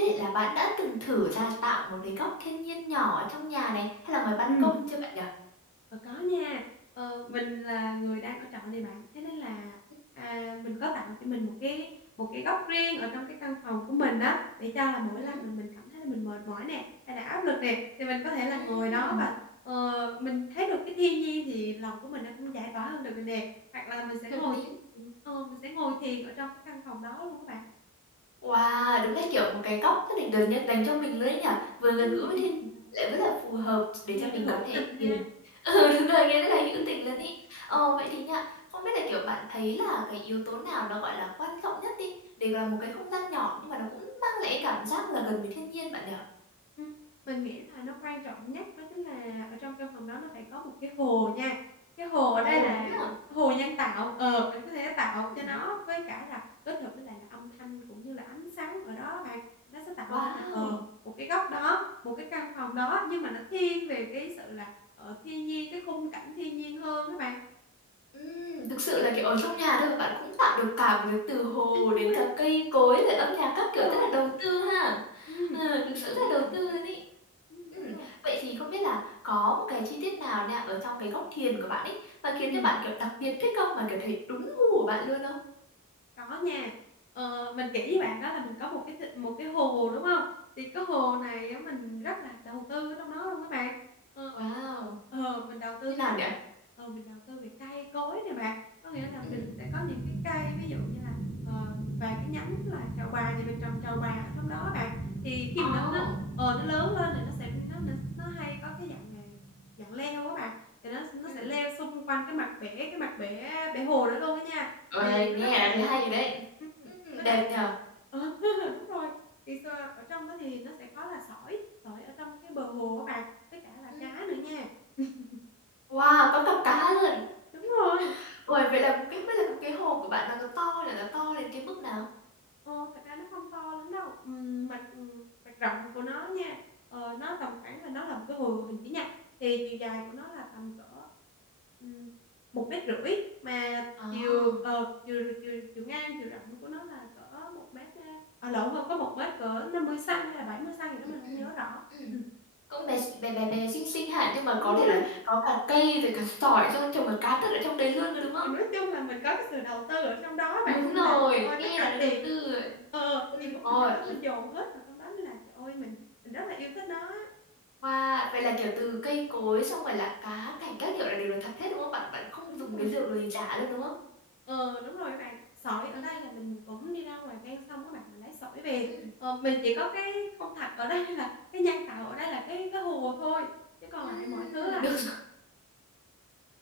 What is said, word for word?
thể là bạn đã từng thử là tạo một cái góc thiên nhiên nhỏ ở trong nhà này, hay là ngoài ban Ừm. công chưa bạn nhỉ? Ờ, có nha. Ờ, mình là người đang ở trọ này bạn, thế nên là, à, mình có tạo cho mình một cái một cái góc riêng ở trong cái căn phòng của mình á, để cho là mỗi lần mà Ừm. mình cảm thấy là mình mệt mỏi nè, hay là áp lực nè, thì mình có thể là ngồi đó Ừm. và, ờ, mình thấy được cái thiên nhiên thì lòng của mình nó cũng giải tỏa hơn được rồi nè. Hoặc là mình sẽ Hợp ngồi lý. ờ, mình sẽ ngồi thiền ở trong cái căn phòng đó luôn á bạn. Wow! Đúng là, kiểu, một cái góc rất là được nhân dành cho mình luôn ấy nhỉ? Vừa gần gũi Ừm, với thiên ừm. lại rất là phù hợp để cho Nghe mình rất có hữu thể tình thiền. ha. Ừ, đúng rồi, nghe rất là hữu tình luôn ấy. Ờ, vậy thì nha, không biết là, kiểu, bạn thấy là cái yếu tố nào nó, gọi là, quan trọng nhất đi, để là một cái không gian nhỏ nhưng mà nó cũng mang lại cái cảm giác là gần với thiên nhiên bạn nhỉ? Ừm, mình nghĩ là nó quan trọng nhất đó chính là ở trong căn phòng đó nó phải có một cái hồ nha. Cái hồ ở đây Ồ, thế là à? hồ nhân tạo, ờ, mình có thể tạo cho Ừm. nó với cả là kết hợp với lại là âm thanh cũng như là ánh sáng ở đó á bạn. Nó sẽ tạo nên là, ờ, Wow! một cái góc đó, một cái căn phòng đó nhưng mà nó thiên về cái sự là, ờ, thiên nhiên, cái khung cảnh thiên nhiên hơn á bạn. Ừm, thực sự là, kiểu, ở trong nhà thôi mà bạn cũng tạo được cả một cái từ hồ đến cả cây cối rồi âm nhạc các kiểu rất là Rồi. đầu tư ha. Ừm, Ừ, thực sự rất là đầu tư luôn ấy. Ừm, đúng Ừm, rồi. vậy thì không biết là có một cái chi tiết nào nha, ở trong cái góc thiền của bạn ấy, mà khiến cho Ừm. bạn, kiểu, đặc biệt thích không? Mà, kiểu, thấy đúng gu của bạn luôn không? Có nha. Ờ, mình kể với bạn đó là mình có một cái th một cái hồ, đúng hông? Thì cái hồ này á mình rất là đầu tư ở trong đó luôn á bạn. Ờ, Wow! ờ, mình đầu tư Như nào về nhỉ? ờ, mình đầu tư về cây cối nè bạn. Có nghĩa là mình sẽ có những cái cây ví dụ như là, ờ, vài cái nhánh là trầu bà thì mình trồng trầu bà ở trong đó á bạn. Thì khi mà nó nó Ồ! ờ, nó lớn lên thì nó sẽ nó nó nó hay có cái dạng là dạng leo á bạn, thì nó s nó sẽ Ừm. leo xung quanh cái mặt bể cái mặt bể bể hồ đó luôn á nha. Thì Uầy, nó rất nghe là là thấy đẹp. hay rồi đấy. Ừm, Ừm, nó rất đẹp nhỉ? ờ, đúng rồi. Thì s ở trong đó thì nó sẽ có là sỏi, sỏi ở trong cái bờ hồ á bạn, với cả là cá nữa Ừm. nha. Wow, có cả cá luôn! Đúng rồi. Uầy, vậy là cái không biết là cái hồ của bạn là nó to là nó to đến cái mức nào? Ờ, thật ra nó không to lắm đâu. Ừm, mặt, ừm, mặt rộng của nó nha, ờ, nó tầm khoảng là nó là một cái hồ hình chữ nhật, thì chiều dài của nó là tầm cỡ, ừm, một mét rưỡi mà chiều, À! ờ, chiều chiều chiều ngang, chiều rộng của nó là cỡ một mét, a à, lộn, hông có một mét, cỡ năm mươi xăng hay là bảy mươi xăng gì đó Ừm, mình hông ừm, nhớ rõ. ừm. Ừm. Cũng bé x bé bé bé, xinh xinh ha, nhưng mà có Đúng thể là rồi. có cả cây rồi cả sỏi xong trồng cả cá tứt ở trong đấy luôn rồi, đúng Ờ, không? nói chung là mình có cái sự đầu tư ở trong đó á bạn, Đúng nên là trời rồi, ơi, tất nghe là cả đã đầu tiền tư rồi. ờ, ờ, tiền Ừm, của mình ôi, đó ừm. mình dồn hết vào trong đó nên là, trời ơi, mình mình rất là yêu thích nó á. Wow! Vậy là, kiểu, từ cây cối xong rồi là cá cảnh các kiểu là đều là thật hết, đúng không? Bạn bạn không Đúng dùng cái rồi. dược gì giả luôn, đúng không? Ờ, đúng rồi á bạn. Sỏi ở đây là Ừm. mình cũng đi ra ngoài ven sông á bạn, mình lấy sỏi về. Ừm. Ờ, mình chỉ có cái không thật ở đây là cái nhân tạo ở đây là cái cái hồ thôi, chứ còn lại mọi thứ Ừm, là được rồi.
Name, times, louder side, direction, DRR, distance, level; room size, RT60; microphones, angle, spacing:
voice 1, 0.0-4.8 5.1-5.3 15.2-15.4 18.5-19.2 24.3-24.7 28.4-32.6 32.9-35.2 35.6-42.1 42.4-46.2 52.4-53.1 60.1-60.8 68.1-77.0 77.7-85.4 94.3-95.0 95.9-96.3 99.2-99.5 105.6-106.2 111.3-111.4 114.9-116.4 116.9-117.7 123.9-124.1 125.9-127.2 128.5-132.0 144.0-144.5 151.2-151.5 151.9-152.1 152.7-155.0 155.3-158.5 160.7-162.8 163.3-164.1 167.8-173.9 176.0-176.3 184.0-185.1, left 1 dB, 80° left, -2 dB, 0.7 m, -29 dB
voice 2, 6.0-6.6 7.0-9.8 10.2-11.9 12.2-16.8 17.1-19.3 19.6-23.4 23.7-24.6 24.9-27.6 32.0-32.4 34.1-35.2 36.8-37.0 37.9-38.1 46.8-46.9 47.3-51.5 52.0-53.0 53.3-56.4 56.7-59.4 59.7-60.8 61.2-64.7 65.0-67.4 71.7-72.3 73.7-74.1 75.3-76.3 77.5-78.1 82.5-82.7 86.2-86.7 87.2-90.2 90.6-93.7 94.2-94.3 95.1-96.4 96.8-98.5 98.8-101.1 101.5-104.9 105.2-106.1 106.4-109.3 109.8-110.5 110.8-114.7 115.0-115.8 116.8-116.9 117.2-117.7 118.1-119.1 119.5-121.6 121.8-123.2 123.6-124.7 125.0-125.4 127.5-128.1 132.7-135.2 135.6-136.6 136.9-139.1 139.4-141.1 141.8-142.1 142.5-143.8 144.1-151.8 152.1-152.2 154.6-155.0 158.4-162.2 162.9-166.0 166.2-167.3 172.5-172.9 174.5-175.4 175.6-178.9 179.2-181.3 181.5-183.5 183.9-185.1, left 1 dB, 40° left, -2 dB, 0.3 m, -33 dB
sound 1, 98.9-109.9, right 1 dB, 10° left, 0.7 m, -37 dB
2.4 x 2.1 x 2.4 m, 0.70 s
head